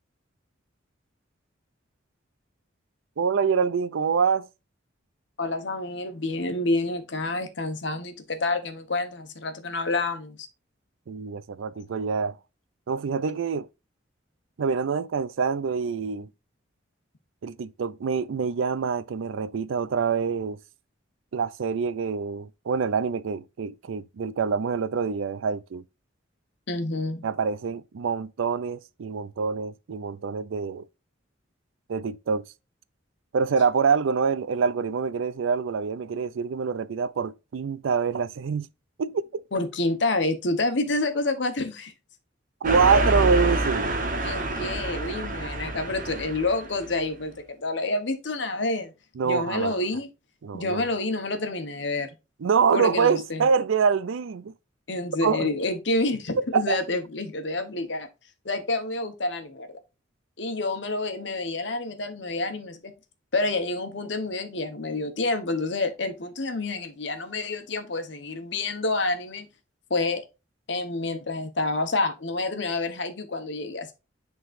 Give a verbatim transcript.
Hola Geraldine, ¿cómo vas? Hola Samir, bien, bien acá descansando. ¿Y tú qué tal? ¿Qué me cuentas? Hace rato que no hablábamos. Y hace ratico ya. No, fíjate que también ando descansando y el TikTok me, me llama a que me repita otra vez la serie que, bueno, el anime que, que, que- del que hablamos el otro día, de Haikyuu. Ujú. Me aparecen montones y montones y montones de, de TikToks. Pero será por algo, ¿no? El, el algoritmo me quiere decir algo, la vida me quiere decir que me lo repita por quinta vez la serie. Por quinta vez, ¿tú te has visto esa cosa cuatro veces? Cuatro veces. ¿Qué, qué? Dime, ven acá, pero tú eres loco, o sea, yo pensé que tú lo habías visto una vez. Yo No, me lo jamás. vi, No, yo me lo no. vi y no me lo terminé de ver. No, no Porque puede no sé. ser, Geraldine. En No. serio, es que mira, o sea, te explico, te voy a explicar. O sea, es que a mí me gusta el anime, ¿verdad? Y yo me lo ve- me veía el anime, tal, me veía anime, no sé qué. Pero ya llegó un punto en mi vida en que ya no me dio tiempo. Entonces, el punto de mi vida en el que ya no me dio tiempo de seguir viendo anime fue en, mientras estaba, o sea, no me había terminado de ver Haikyuu cuando llegué a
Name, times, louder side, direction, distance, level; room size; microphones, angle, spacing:
voice 1, 3.2-4.5 11.1-12.4 12.9-13.7 14.6-16.3 17.4-20.6 21.3-25.8 27.2-30.8 31.9-32.4 33.3-38.7 39.0-39.4 42.6-44.0 49.2-49.8 50.4-50.8 52.4-54.5 55.2-55.5 56.5-56.8, right 5 dB, 85° right, 0.4 m, -25 dB
voice 2, 5.4-10.5 26.7-27.2 39.5-41.9 44.2-48.9 49.2-50.1 50.5-52.1 52.7-53.5 54.9-58.1 58.4-59.7 60.4-62.9 63.3-69.5 69.9-70.2 70.7-73.9, left 2 dB, 65° left, 1.1 m, -28 dB
sound 1, 42.6-46.8, right 1 dB, 45° right, 1.0 m, -27 dB
10.0 x 3.9 x 2.6 m
head